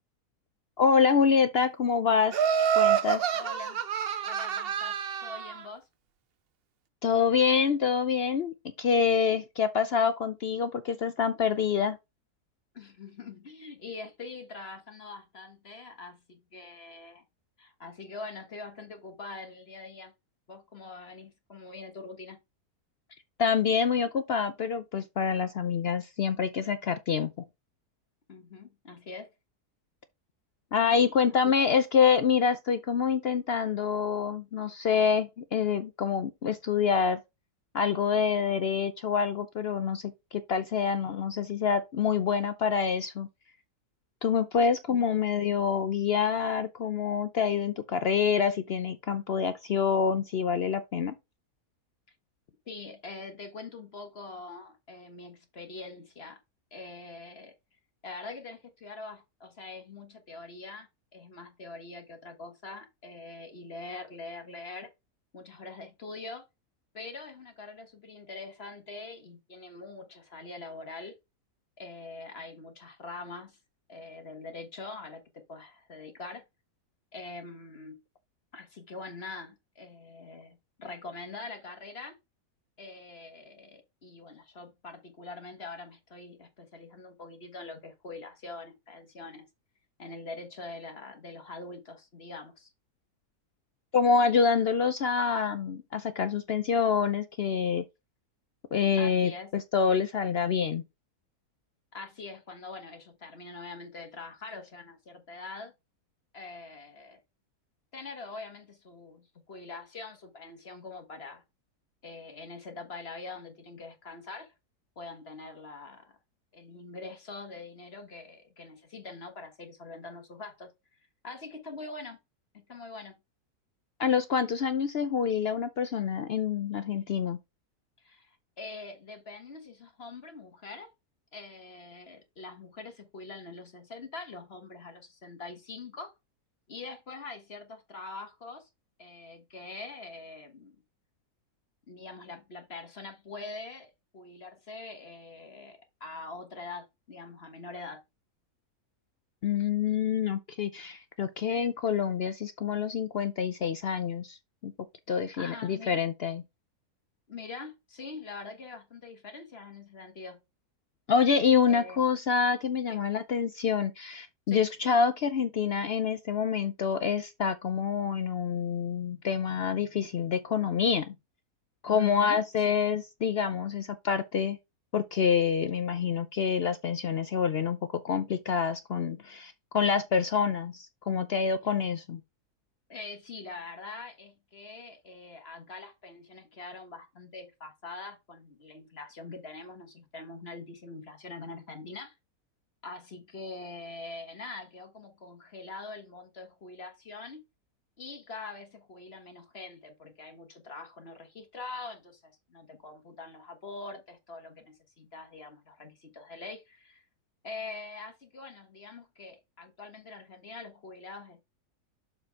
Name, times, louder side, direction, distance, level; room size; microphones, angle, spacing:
voice 1, 0.8-2.4 2.8-3.3 7.0-12.0 23.4-27.3 30.7-37.2 37.7-43.3 44.2-51.1 93.9-97.8 98.7-100.8 124.0-127.4 149.4-154.4 154.6-154.7 155.1-156.4 161.1-171.1 171.8-174.6 174.9-182.2, left 6 dB, 70° left, 0.5 m, -26 dB
Laughter, 2.3-5.5, right 9 dB, 60° right, 0.6 m, -27 dB
voice 2, 3.3-3.8 4.2-5.9 12.7-17.2 17.6-20.1 20.5-22.4 28.3-29.3 31.3-31.5 44.9-45.0 52.7-56.4 56.7-57.5 58.0-64.9 65.3-66.4 66.9-71.2 71.8-73.6 73.9-75.2 75.5-76.4 77.1-78.0 78.5-82.2 82.8-89.5 90.0-92.7 99.0-99.6 101.9-105.7 106.3-107.2 107.9-111.4 112.0-114.5 114.9-116.2 116.5-120.7 121.2-122.2 122.5-123.1 128.0-130.9 131.3-136.1 136.7-138.7 139.0-140.8 141.9-148.0 155.3-156.0 157.3-160.4 161.7-162.1 162.9-163.0 164.5-164.6 171.9-172.8 182.9-192.2 192.8-197.4 198.0-207.0 207.4-211.4, left 3 dB, 40° left, 1.7 m, -44 dB
6.9 x 4.0 x 4.6 m
omnidirectional pair, 1.7 m